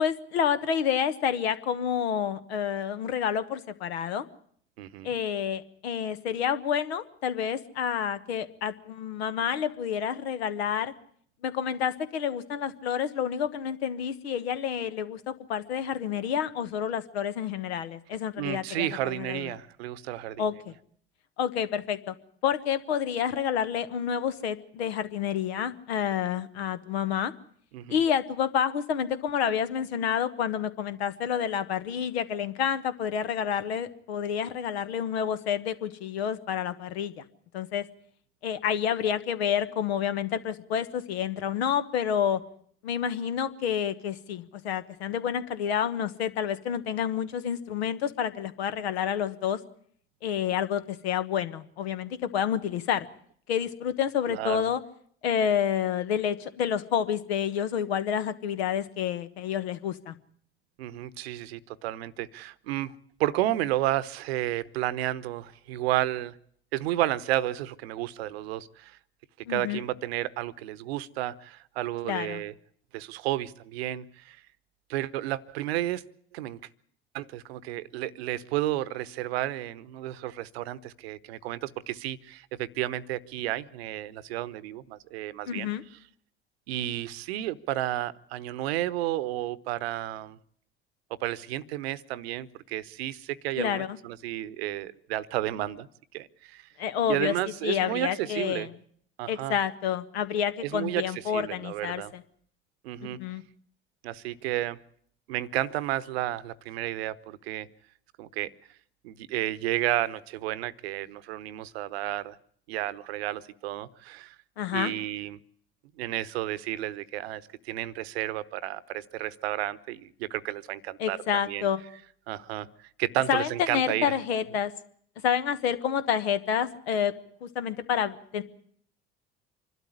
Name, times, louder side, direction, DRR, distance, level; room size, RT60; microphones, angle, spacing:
voice 1, 0.0-4.2 5.0-10.9 11.4-19.5 20.4-20.7 21.4-22.1 22.4-27.3 27.9-37.2 37.5-37.8 38.4-42.4 42.8-49.6 50.2-53.1 53.5-54.8 55.2-60.1 69.5-69.8 72.0-72.4 85.5-85.8 93.6-94.0 96.8-97.3 97.6-98.7 99.3-102.2 103.0-103.4 114.6-114.9 121.0-121.8 123.3-124.7 125.2-127.1 127.4-128.4, left 8 dB, 75° left, 12 dB, 1.3 m, -29 dB
voice 2, 4.8-5.1 18.4-20.4 27.7-28.0 54.3-54.7 60.8-62.9 63.2-66.3 66.7-69.0 69.5-72.5 72.9-74.4 74.9-76.0 76.3-76.6 77.1-85.7 86.7-90.4 91.2-95.9 96.1-96.7 97.1-98.7 99.2-99.6 100.6-102.1 102.8-103.2 104.0-104.8 105.3-107.7 108.2-108.5 109.0-112.4 112.7-114.4 114.7-115.4 116.0-121.2 121.4-121.7 122.3-124.1, right 14 dB, 70° right, 17 dB, 0.9 m, -32 dB
26.0 x 12.5 x 9.8 m, 0.62 s
figure-of-eight pair, 60°, 32 cm